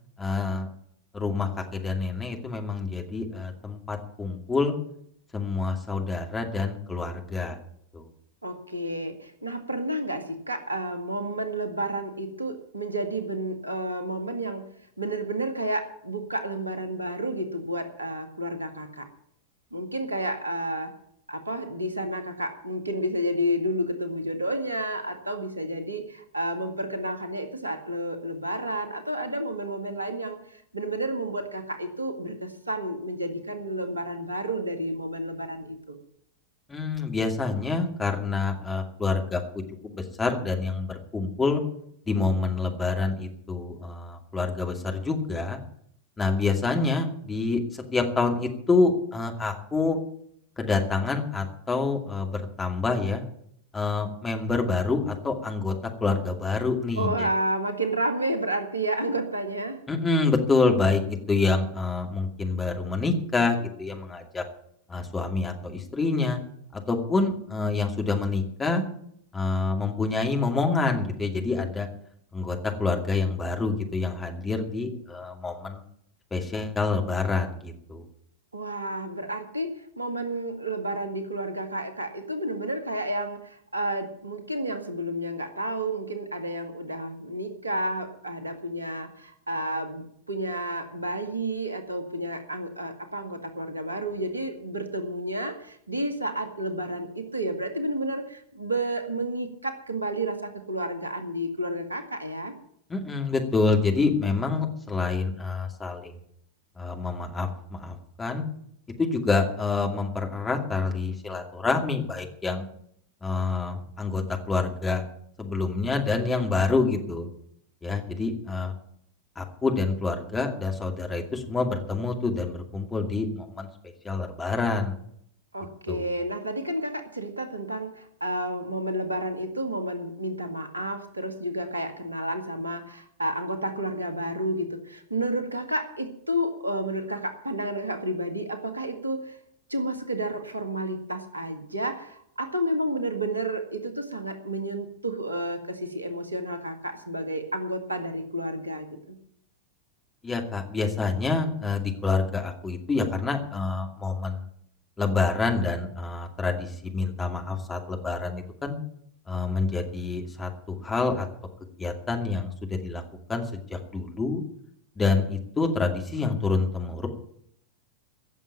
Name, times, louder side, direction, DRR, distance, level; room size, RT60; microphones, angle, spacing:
voice 1, 0.2-0.7 1.1-4.8 5.3-7.6 7.9-8.1 36.7-39.4 39.8-41.6 42.1-45.6 46.2-50.0 50.6-53.2 53.7-55.7 56.0-57.3 59.9-64.4 64.9-66.4 66.7-68.8 69.3-71.9 72.3-75.8 76.3-78.1 102.9-106.2 106.8-108.4 109.0-112.7 113.2-115.0 115.4-117.3 117.8-118.7 119.4-123.7 124.0-124.9 125.9-126.0 150.2-154.5 155.0-158.8 159.3-161.3 161.8-162.5 162.8-163.0 163.3-164.4 165.0-167.1, left 4 dB, 15° left, 3 dB, 2.5 m, -27 dB
voice 2, 8.4-14.6 15.0-19.1 19.7-20.9 21.3-36.0 57.0-59.8 78.5-102.5 125.5-139.4 139.7-149.2, right 1 dB, 80° right, 8 dB, 1.8 m, -31 dB
16.0 x 7.2 x 9.0 m, 0.69 s
figure-of-eight pair, 90°, 0 cm